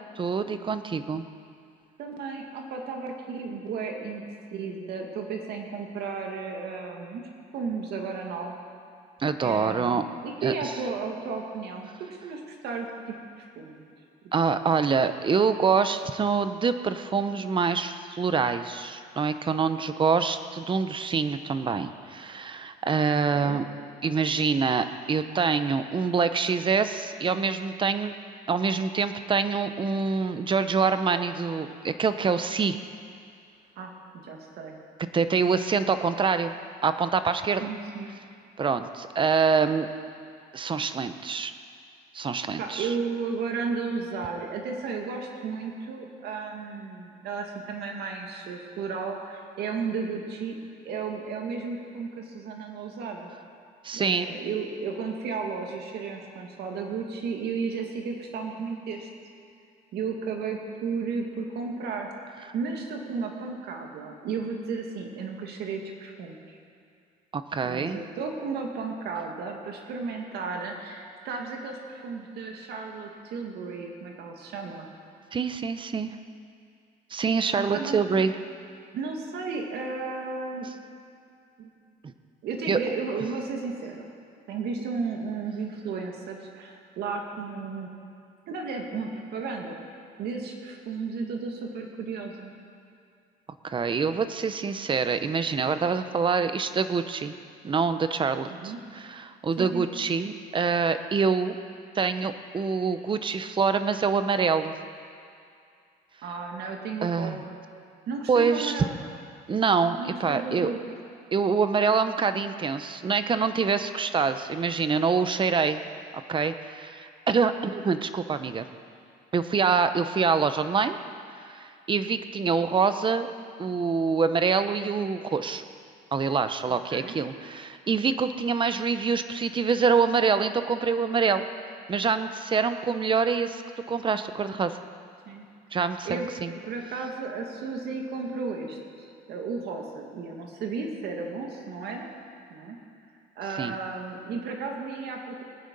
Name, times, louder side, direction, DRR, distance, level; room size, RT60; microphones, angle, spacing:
voice 1, 0.2-1.2 9.2-10.0 10.4-10.5 14.3-23.6 24.0-28.1 28.5-32.8 35.1-36.5 36.8-37.6 38.6-39.9 40.5-41.5 42.1-42.9 53.8-54.3 67.3-68.0 75.3-76.2 77.1-78.3 82.0-82.1 82.7-82.8 93.6-97.3 97.6-101.6 101.9-104.7 107.0-107.4 108.3-108.9 109.5-110.7 111.3-115.8 116.3-118.6 119.3-121.0 121.5-123.3 123.6-125.6 126.1-131.4 131.9-133.6 133.9-134.8 135.7-136.5 143.6-143.7, right 5 dB, 30° right, 11 dB, 0.8 m, -25 dB
voice 2, 2.0-4.2 4.5-7.2 7.5-8.5 9.4-13.8 23.3-23.6 33.8-34.8 37.6-38.2 42.6-50.6 50.8-53.3 53.9-59.1 59.9-62.1 62.5-66.6 67.6-74.9 77.7-78.3 78.9-80.7 81.6-81.7 82.4-84.1 84.5-87.9 88.5-89.8 90.2-92.6 98.5-98.8 99.6-99.9 106.2-107.6 108.1-108.9 110.0-110.8 126.9-127.2 135.3-135.4 136.0-138.8 139.3-142.1 142.5-142.8 143.4-145.4, right 4 dB, 75° right, 2 dB, 2.2 m, -34 dB
20.0 x 9.4 x 5.4 m, 2.4 s
cardioid pair, 110°, 17 cm